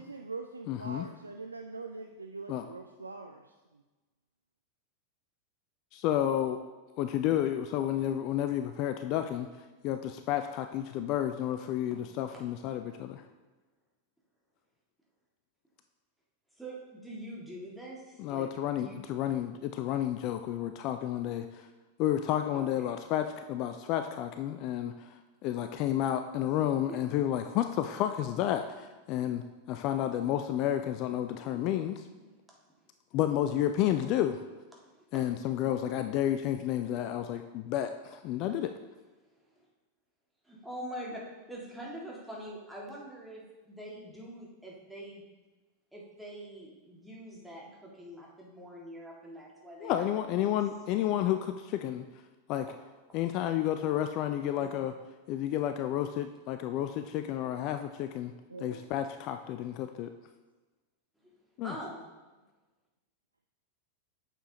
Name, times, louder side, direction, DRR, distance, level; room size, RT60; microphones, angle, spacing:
voice 1, 0.0-3.5 58.5-58.9, right 3 dB, 80° right, 5 dB, 0.4 m, -43 dB
voice 2, 0.7-1.1 2.5-2.7 5.9-6.6 7.0-9.5 9.8-13.2 18.2-21.6 22.0-25.1 25.4-29.4 29.7-32.0 33.1-34.4 35.1-38.7 49.8-52.0 52.5-52.7 53.1-54.9 55.3-58.3 58.6-60.1 61.6-61.7, left 11 dB, 40° left, 8 dB, 0.4 m, -31 dB
voice 3, 11.9-12.2 16.6-18.5 18.8-19.0 22.5-23.0 26.9-27.0 30.8-30.9 31.2-31.6 34.9-35.0 38.5-38.6 40.4-45.2 45.9-50.5 54.5-54.9 61.6-62.1, right 1 dB, ahead, -4 dB, 1.9 m, -44 dB
8.9 x 6.7 x 2.9 m, 1.2 s
figure-of-eight pair, 90°, 0 cm